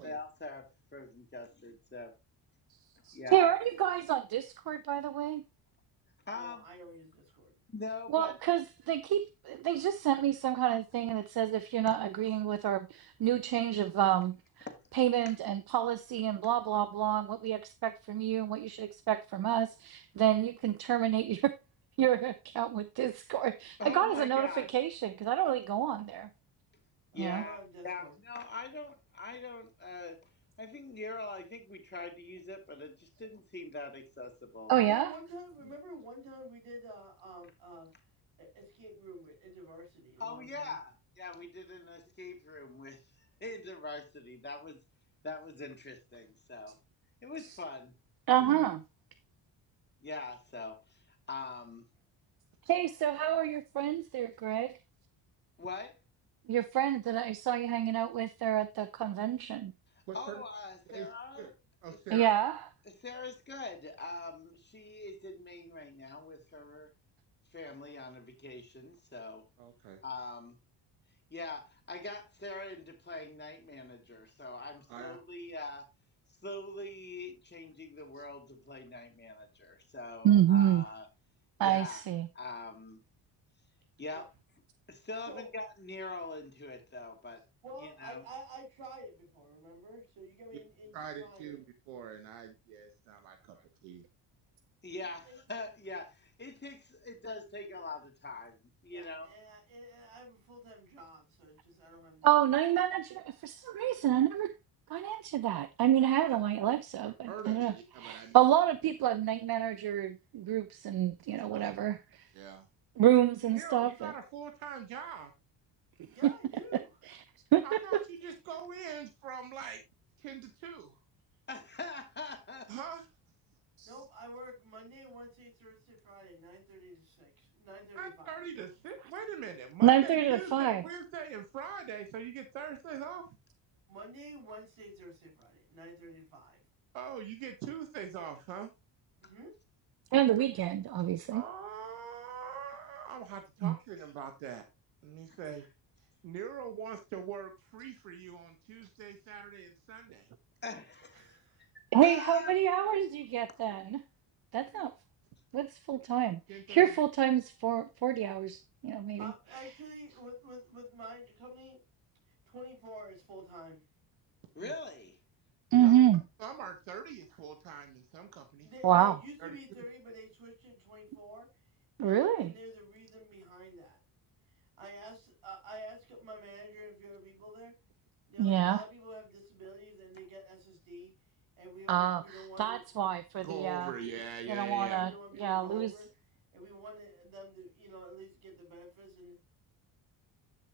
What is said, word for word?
They also have frozen custard, so yeah. Hey, are you guys on Discord, by the way? Um, I don't use Discord. No. Well, because they keep, they just sent me some kind of thing, and it says if you're not agreeing with our new change of um, payment and policy and blah blah blah, and what we expect from you and what you should expect from us, then you can terminate your your account with Discord. Oh, I got as a notification because I don't really go on there. Yeah. yeah. No, I don't. I don't. Uh, I think Neural, I think we tried to use it, but it just didn't seem that accessible. Oh, yeah? One time, remember one time we did uh, um, um, an escape room with InterVarsity? Oh, yeah. Time. Yeah, we did an escape room with InterVarsity. That was, that was interesting, so it was fun. Uh-huh. Yeah, so. Um, hey, so how are your friends there, Greg? What? Your friends that I saw you hanging out with there at the convention. Oh, uh, Sarah? Oh, Sarah? Yeah. Sarah's good. Um, she is in Maine right now with her family on a vacation, so. Okay. Um, yeah, I got Sarah into playing Night Manager, so I'm slowly, uh, slowly changing the world to play Night Manager. So, mm-hmm. uh, yeah, I see. Um, yeah. Still haven't gotten Nero into it though, but well, you know. I, I, I tried it before, remember? So you got me in, tried it too before, and I yeah, it's not my cup of tea. Yeah, yeah. It takes it does take a lot of time, you yeah, know. And I, and I have a full time job, so it's just I don't have. Oh, Night Manager. For some reason, I never got into that. I mean, I have it on my Alexa, but I don't know. A lot of people have Night Manager groups and you know whatever. Yeah. Rooms and Hero, stuff. You got a full-time job. Yeah, I do. I thought you just go in from like ten to two. Huh? Nope, I work Monday, Wednesday, Thursday, Friday, nine thirty to six. nine thirty to six? Wait a minute. nine thirty to five. Wednesday and Friday, so you get Thursdays off? Monday, Wednesday, Thursday, Friday, nine thirty to five. Oh, you get Tuesdays off, huh? Mm-hmm. And the weekend, obviously. Oh. I'll have to talk to them about that. Let me say, Nero wants to work free for you on Tuesday, Saturday, and Sunday. Hey, how many hours do you get then? That's not. What's full time? Here, full time is for forty hours. You know, maybe. Uh, actually, with with with my company, twenty-four is full time. Really? Mm-hmm. Some are thirty is full time in some companies. They, wow. It used to be thirty, but they switched to twenty-four. Really? And there's a reason behind that. I asked, uh, I asked my manager and a few other people there. You know, yeah. A lot of people have disabilities and they get S S D, and we don't, uh, we don't want that's to why for the uh, over. Yeah, yeah, you don't want to, yeah, yeah lose. And we wanted them to, you know, at least get the benefits and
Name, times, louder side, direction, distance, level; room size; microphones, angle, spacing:
voice 1, 0.0-2.1 3.1-3.5 6.3-6.6 7.7-8.3 11.8-12.0 14.7-14.8 23.8-24.7 27.1-27.6 27.8-30.2 30.6-34.7 40.2-43.0 43.4-44.8 45.2-46.8 47.2-47.9 50.0-51.0 51.3-51.8 55.6-56.0 60.1-61.5 62.1-62.2 62.9-66.9 67.5-69.5 70.0-70.6 71.3-75.9 76.4-81.1 81.6-82.0 82.3-83.0 84.0-84.3 84.9-87.4 87.8-88.2 94.8-99.3 121.5-122.7 145.3-145.4 150.6-151.4 151.9-152.5 164.5-165.2, left 3 dB, 20° left, 2.6 m, -43 dB
voice 2, 3.0-5.4 8.1-14.7 14.9-21.5 22.0-26.3 27.2-27.4 34.7-35.1 48.3-48.8 52.7-54.7 56.5-59.7 62.1-62.6 80.2-80.8 81.6-82.3 102.2-104.5 104.9-107.7 108.0-112.2 113.0-114.1 116.2-116.3 117.1-117.2 117.5-118.0 123.8-123.9 129.8-130.8 140.1-141.4 143.6-143.8 151.9-154.0 154.5-154.9 155.5-159.3 165.7-166.2 168.8-169.2 172.0-172.5 178.4-178.8 181.9-183.9 184.5-185.1 185.4-185.9, right 12 dB, 50° right, 0.7 m, -28 dB
voice 3, 6.3-7.6 27.1-28.1 34.8-37.9 38.4-40.8 42.0-42.1 84.1-84.2 85.3-85.5 87.6-91.6 93.4-93.6 95.0-95.4 98.9-102.3 113.4-113.6 116.1-116.9 123.8-128.4 133.9-136.6 139.2-139.6 145.5-145.7 151.1-151.7 153.7-153.8 154.5-154.9 159.2-161.8 162.5-163.9 165.7-166.0 168.6-171.5 172.0-174.0 174.8-177.7 178.3-181.1 181.6-183.1 183.8-184.0 184.8-186.1 186.5-189.4, right 1 dB, 70° right, 6.0 m, -49 dB
voice 4, 61.8-62.3 69.6-70.0 74.9-75.2 90.9-93.6 93.8-94.0 106.3-106.4 107.3-108.4 111.5-111.6 112.3-112.7 113.5-115.3 117.6-119.8 120.2-121.0 122.7-123.1 127.9-133.2 136.9-138.7 141.3-144.6 145.0-145.6 146.2-150.3 156.5-156.9 158.9-159.1 164.6-164.7 165.8-165.9 166.4-168.7 169.4-169.6 183.4-185.1, right 8 dB, 90° right, 1.5 m, -43 dB
11.5 x 6.5 x 3.0 m
supercardioid pair, 70°, 48 cm